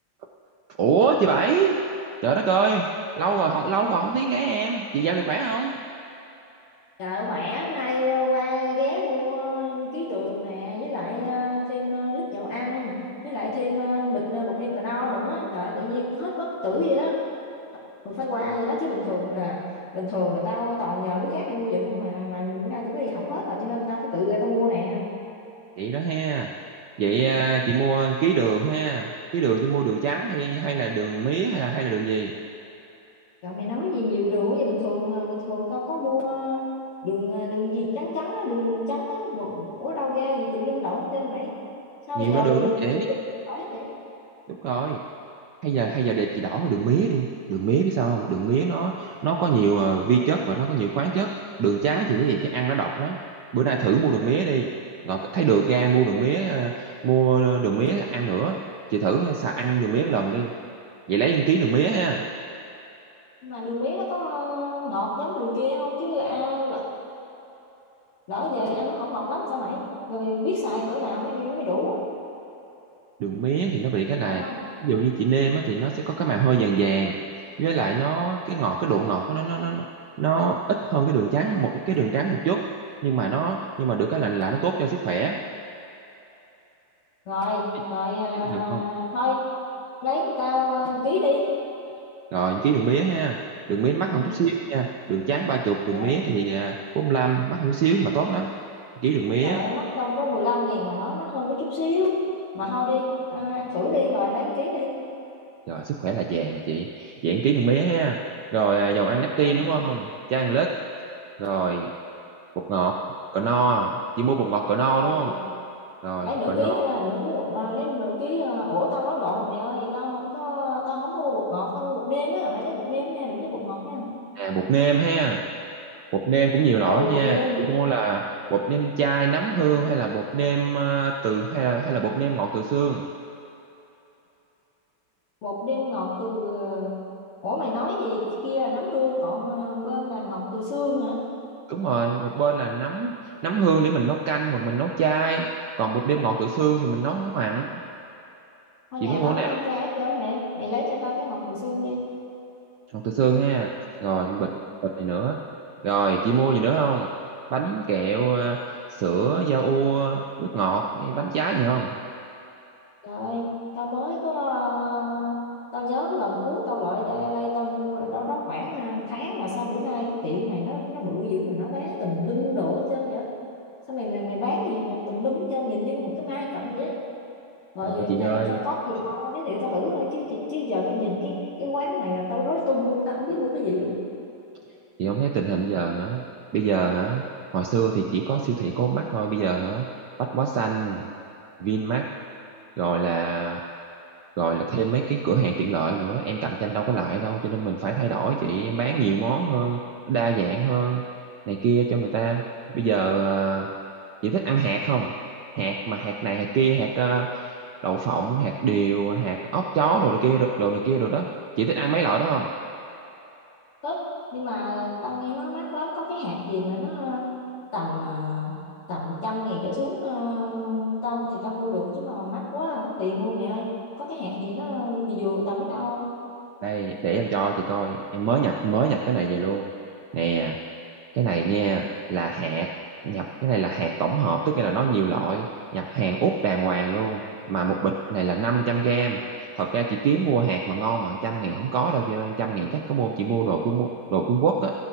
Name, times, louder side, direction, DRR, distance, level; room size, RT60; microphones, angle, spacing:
voice 1, 0.8-1.8 2.2-2.8 3.2-5.7 25.8-26.5 27.0-32.3 42.1-43.0 44.5-45.0 45.6-51.3 51.6-53.2 53.5-54.7 55.0-58.6 58.9-60.5 61.1-62.2 73.2-74.4 74.8-77.2 77.6-79.8 80.2-82.6 83.0-85.4 88.4-88.8 92.3-93.4 93.7-98.5 99.0-99.6 105.7-108.2 108.5-110.7 111.4-111.9 112.6-113.0 113.3-115.3 116.0-116.8 124.4-125.4 126.1-128.2 128.5-133.0 141.7-143.1 143.4-145.5 145.8-147.8 149.0-149.6 152.9-153.7 154.0-154.5 154.8-155.4 155.8-157.1 157.5-161.9 177.8-178.6 185.0-186.2 186.5-187.3 187.5-189.9 190.2-191.1 191.6-192.1 192.8-193.6 194.4-199.8 200.1-201.0 201.5-202.4 202.7-203.7 204.2-205.1 205.5-207.6 207.8-211.3 211.6-212.5 226.6-229.7 230.1-230.6 231.1-232.7 233.0-235.5 235.7-237.2 237.5-239.2 239.6-244.7, right 6 dB, 65° right, 1 dB, 1.2 m, -24 dB
voice 2, 7.0-13.0 13.2-17.1 18.1-19.6 19.9-25.1 33.4-36.6 37.0-41.5 42.1-43.1 43.5-43.9 63.4-66.9 68.3-69.8 70.1-72.0 74.2-74.6 87.3-89.4 90.0-91.4 94.1-94.4 95.9-96.1 99.4-102.2 102.5-104.9 109.5-109.6 115.0-115.3 116.2-124.1 126.8-127.7 135.4-136.9 137.4-141.2 148.9-152.0 154.4-154.6 163.0-163.5 163.8-165.4 165.7-173.3 173.9-176.9 177.8-184.0 213.8-214.0 214.3-217.3 217.7-218.6 218.9-223.7 224.0-226.1, left 2 dB, 90° left, -7 dB, 3.5 m, -27 dB
23.0 x 15.0 x 3.0 m, 3.0 s
omnidirectional pair, 2.4 m